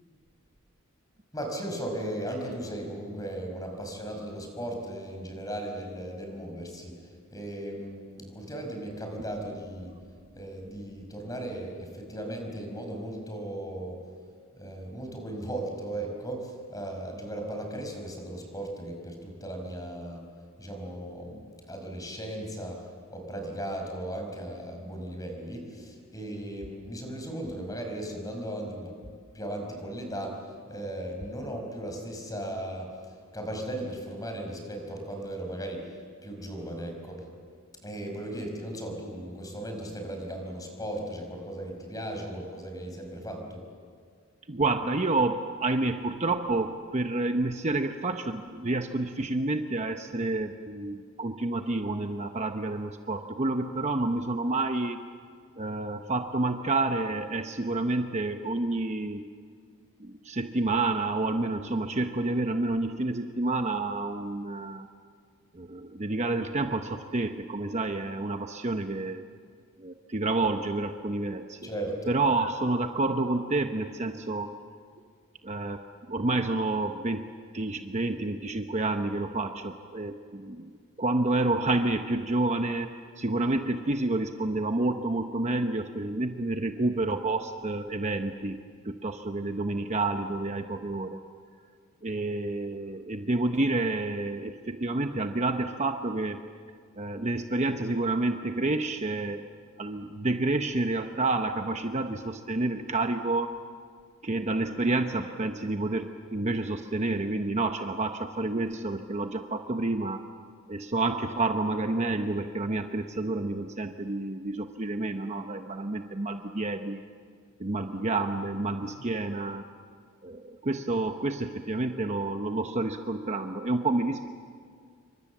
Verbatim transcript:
Max, io so che anche tu sei comunque un appassionato dello sport e in generale del, del muoversi. E, mm, ultimamente mi è capitato di, eh, di tornare effettivamente in modo molto, eh, molto coinvolto, ecco, a giocare a pallacanestro, che è stato lo sport che per tutta la mia, diciamo, adolescenza ho praticato anche a buoni livelli e mi sono reso conto che magari adesso andando avanti un po' più avanti con l'età eh, non ho più la stessa capacità di performare rispetto a quando ero magari più giovane, ecco. E volevo chiederti, non so, tu in questo momento stai praticando uno sport, c'è qualcosa che ti piace, qualcosa che hai sempre fatto? Guarda, io, ahimè, purtroppo per il mestiere che faccio riesco difficilmente a essere mh, continuativo nella pratica dello sport. Quello che però non mi sono mai eh, fatto mancare è sicuramente ogni settimana, o almeno insomma cerco di avere almeno ogni fine settimana un, eh, dedicare del tempo al soft tape, che come sai è una passione che ti travolge per alcuni versi. Certo. Però sono d'accordo con te, nel senso eh, ormai sono venti venticinque anni che lo faccio. E quando ero, ahimè, più giovane, sicuramente il fisico rispondeva molto molto meglio, specialmente nel recupero post eventi piuttosto che le domenicali dove hai poche ore. E, e devo dire effettivamente, al di là del fatto che eh, l'esperienza sicuramente cresce, decresce in realtà la capacità di sostenere il carico che dall'esperienza pensi di poter invece sostenere, quindi no, ce la faccio a fare questo perché l'ho già fatto prima e so anche farlo magari meglio perché la mia attrezzatura mi consente di, di soffrire meno, no? Sai, banalmente il mal di piedi, il mal di gambe, il mal di schiena, eh, questo, questo effettivamente lo, lo, lo sto riscontrando e un po' mi dispiace.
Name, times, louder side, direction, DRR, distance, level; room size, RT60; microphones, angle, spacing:
voice 1, 1.3-7.0 7.3-10.0 10.3-14.0 14.5-20.2 20.6-29.0 29.3-30.4 30.7-32.9 33.3-35.9 36.2-37.2 37.8-43.7 71.6-72.1 118.8-118.9, right 1 dB, 15° left, 3 dB, 5.1 m, -37 dB
voice 2, 44.5-55.0 55.6-59.3 60.0-64.9 65.5-69.2 69.8-71.6 72.1-74.5 75.4-75.8 76.1-77.3 77.5-80.7 81.0-88.6 88.8-91.2 92.0-96.4 97.0-99.4 99.8-103.5 104.2-110.2 110.7-117.0 117.6-119.6 120.2-124.3, right 2 dB, 30° right, 6 dB, 0.9 m, -29 dB
28.0 x 24.5 x 7.3 m, 2.1 s
head